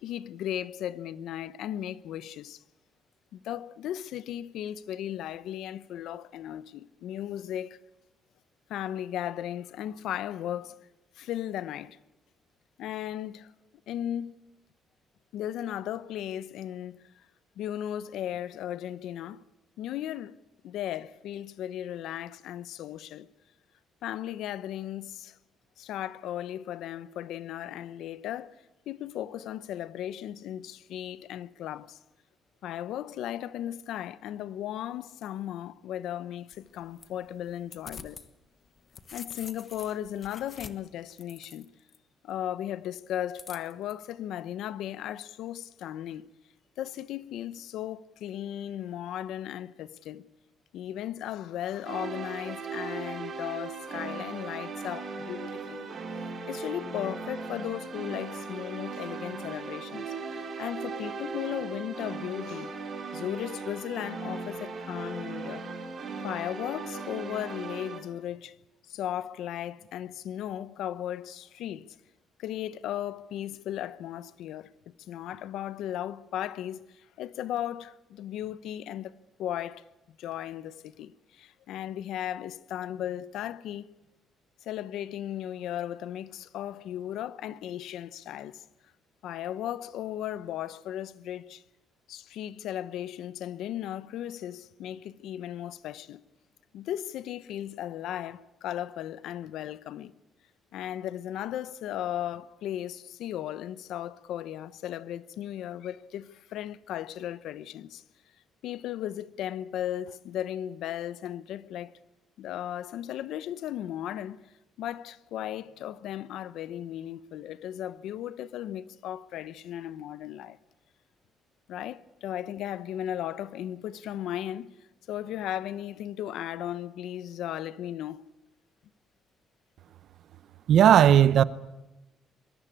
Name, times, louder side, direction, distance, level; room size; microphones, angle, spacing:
voice 1, 0.0-2.6 3.3-7.8 8.7-10.9 11.2-12.0 12.8-13.5 13.9-14.3 15.3-17.1 17.6-19.4 19.8-20.4 20.6-23.3 24.0-25.4 25.8-28.6 28.9-32.0 32.6-38.2 39.1-41.7 42.2-46.3 46.8-50.2 50.7-55.9 56.5-62.8 63.1-65.7 66.2-68.6 68.9-72.0 72.4-79.8 80.2-83.9 84.6-88.6 89.2-91.6 92.1-96.2 96.7-100.1 100.7-108.0 108.6-112.0 112.4-114.4 114.8-120.6 121.7-124.7 125.1-128.2, left 11 dB, 80° left, 0.8 m, -36 dB
sound 1, 36.5-38.3 38.7-42.0 43.4-43.9, left 5 dB, 35° left, 1.2 m, -47 dB
sound 2, 51.8-68.0, right 4 dB, 40° right, 4.1 m, -38 dB
voice 2, 130.7-131.4, right 10 dB, 60° right, 0.8 m, -16 dB
24.0 x 22.0 x 8.6 m
cardioid pair, 165°, 0 cm